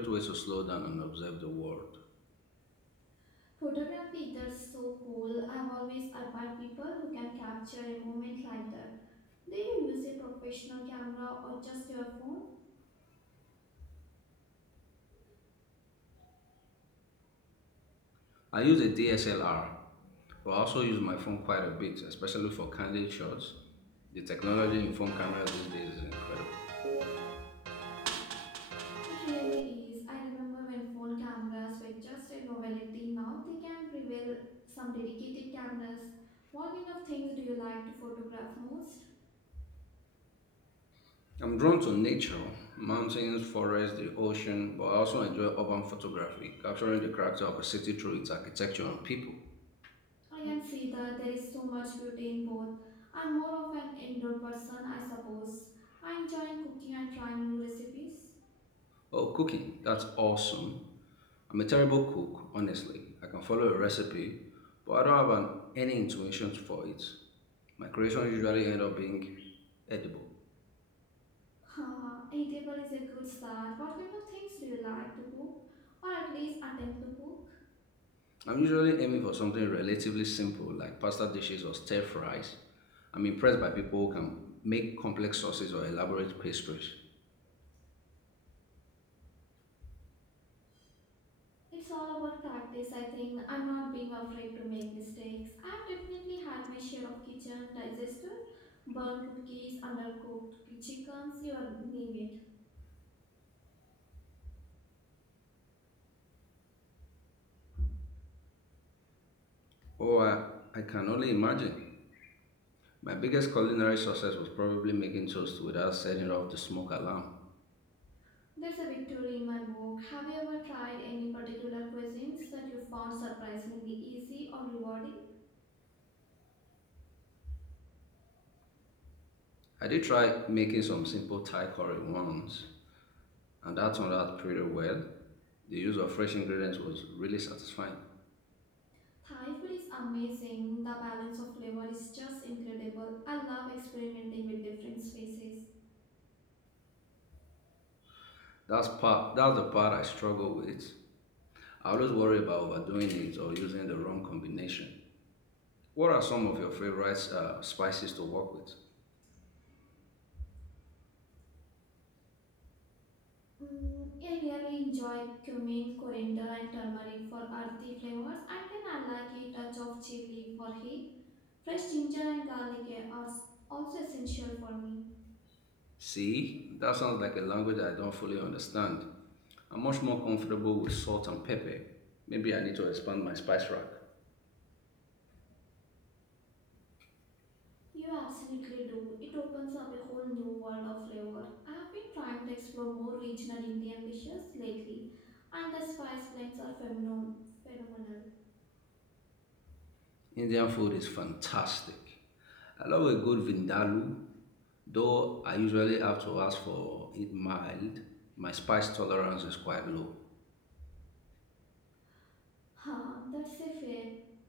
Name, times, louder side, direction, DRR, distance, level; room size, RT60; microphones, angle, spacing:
voice 1, 0.0-1.8 18.5-19.7 20.0-20.1 20.4-23.8 24.1-26.5 41.4-49.3 50.4-50.5 59.1-60.7 61.5-64.3 64.9-65.5 65.8-67.1 67.8-69.5 69.9-70.2 78.5-82.6 83.1-84.3 84.6-87.0 110.0-110.4 110.7-111.9 113.0-117.3 129.8-132.7 133.6-135.0 135.7-138.0 148.2-150.9 151.6-154.9 156.0-158.7 176.0-179.1 179.7-181.8 182.3-183.9 200.4-202.2 202.5-204.1 204.9-207.9 208.4-210.1, left 3 dB, 45° left, 8 dB, 0.3 m, -32 dB
voice 2, 3.6-8.9 9.5-12.4 29.0-34.4 34.7-36.1 36.5-38.9 50.3-58.2 71.6-75.5 76.0-77.6 91.7-102.3 107.7-107.8 118.6-125.2 139.2-145.6 148.0-148.3 159.7-159.8 163.6-171.0 171.6-173.4 173.7-175.0 187.9-197.3 197.6-198.2 212.1-212.2 212.7-214.0, equal, 20° left, -7 dB, 1.5 m, -41 dB
sound 1, 24.4-29.6, right 5 dB, 65° right, 0.3 m, -40 dB
4.8 x 4.2 x 2.3 m, 0.86 s
head